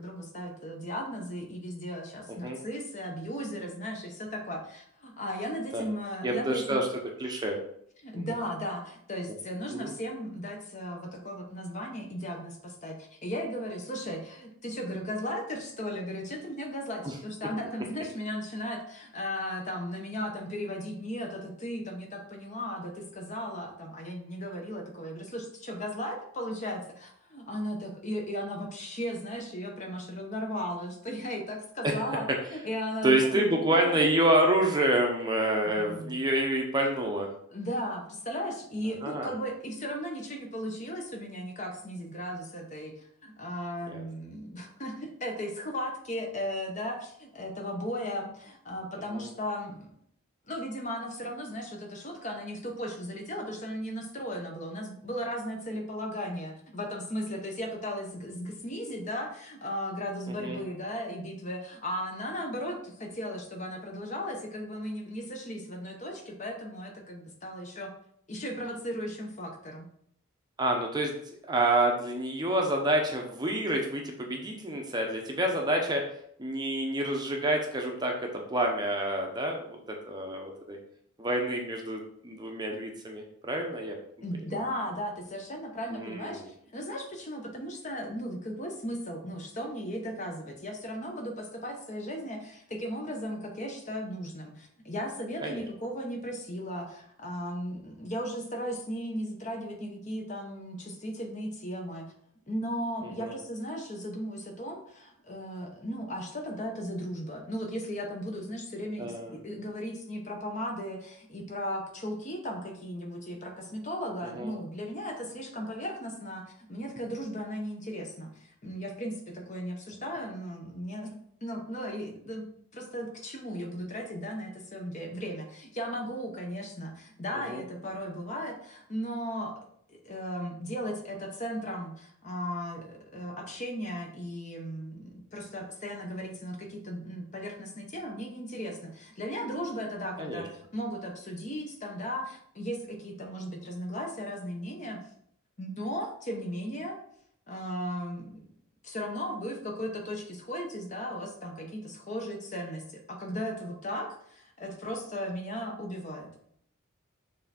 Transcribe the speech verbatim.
другу ставят, э, диагнозы, и везде сейчас Мгм. нарциссы, абьюзеры, знаешь, и всё такое. А я над Да. этим, э, Я бы я даже просто сказал, что это клише. Да, да, то есть, э, нужно Мгм. всем дать, э, вот такое вот название и диагноз поставить. И я ей говорю: "Слушай, ты чё,- говорю,- газлайтер, что ли?- Говорю,- Чё ты меня газлайтишь?" Потому что она там, знаешь, меня начинает, э, там, на меня там переводить: "Нет, это ты там не так поняла, да ты сказала там, а я не говорила такого". Я говорю: "Слушай, ты чё, газлайтер, получается?" Она так и и она вообще, знаешь, её прям аж разорвало, что я ей так сказала. И она То есть ты такая буквально её оружием, э, в неё и пальнула? Да, представляешь? И, ну, как Ага. бы, и всё равно ничего не получилось у меня никак снизить градус этой, Ясно. ам, этой схватки, э, да, этого боя. А, потому Мгм. что, м, ну, видимо, она всё равно, знаешь, вот эта шутка, она не в ту почву залетела, потому что она не настроена была. У нас было разное целеполагание в этом смысле. То есть я пыталась г сг снизить, да, а, градус Мгм. борьбы, да, и битвы, а она, наоборот, хотела, чтобы она продолжалась, и как бы мы не не сошлись в одной точке, поэтому это как бы стало ещё ещё и провоцирующим фактором. А, ну, то есть, а, для неё задача выиграть, выйти победительницей, а для тебя задача не не разжигать, скажем так, это пламя, да, вот это вот этой войны между двумя львицами. Правильно я, м, понимаю? Да, да, ты совершенно правильно понимаешь. М. Ну, знаешь почему? Потому что, ну, какой смысл? Ну, что мне ей доказывать? Я всё равно буду поступать в своей жизни таким образом, как я считаю нужным. Я совета Конечно. никакого не просила, ам, я уже стараюсь с ней не затрагивать никакие там чувствительные темы. Но я Мгм. просто, знаешь, задумываюсь о том, э, ну, а что тогда это за дружба? Ну, вот если я там буду, знаешь, всё время ис и, Да. э, говорить с ней про помады и про к чулки там какие-нибудь, и про косметолога, Мгм. ну, для меня это слишком поверхностно. Мне такая дружба, она не интересна. М, я, в принципе, такое не обсуждаю, но мне, ну ну, и, д просто к чему я буду тратить, да, на это своё вре время? Я могу, конечно, да, и Мгм. это порой бывает, но, эм, делать это центром, а, э, общения и, м, просто постоянно говорить на вот какие-то, м, поверхностные темы мне неинтересно. Для меня дружба- это, да, когда Конечно. могут обсудить там, да, есть какие-то, может быть, разногласия, разные мнения, но тем не менее, ам, всё равно вы в какой-то точке сходитесь, да, у вас там какие-то схожие ценности. А когда это вот так, это просто меня убивает.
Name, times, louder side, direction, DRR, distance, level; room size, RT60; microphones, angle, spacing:
voice 1, 0.0-6.8 8.0-32.3 32.5-34.0 35.6-36.2 37.5-49.9 50.5-67.9 68.3-69.9 84.2-102.1 102.5-121.1 121.4-122.4 122.7-129.5 129.9-145.0 145.6-147.0 147.5-148.4 148.8-156.3, equal, 35° left, 2 dB, 0.9 m, -36 dB
voice 2, 6.2-6.9 7.2-7.6 8.2-8.3 9.7-9.9 17.0-17.1 33.0-37.3 39.0-39.4 43.9-44.0 49.1-49.3 60.4-60.6 70.6-76.0 76.4-79.8 80.1-80.8 81.2-84.0 85.9-86.5 95.4-95.6 103.2-103.3 109.0-109.3 114.4-114.5 127.3-127.6 140.2-140.4, right 1 dB, 20° right, 1 dB, 0.7 m, -28 dB
6.6 x 3.4 x 4.2 m, 0.68 s
head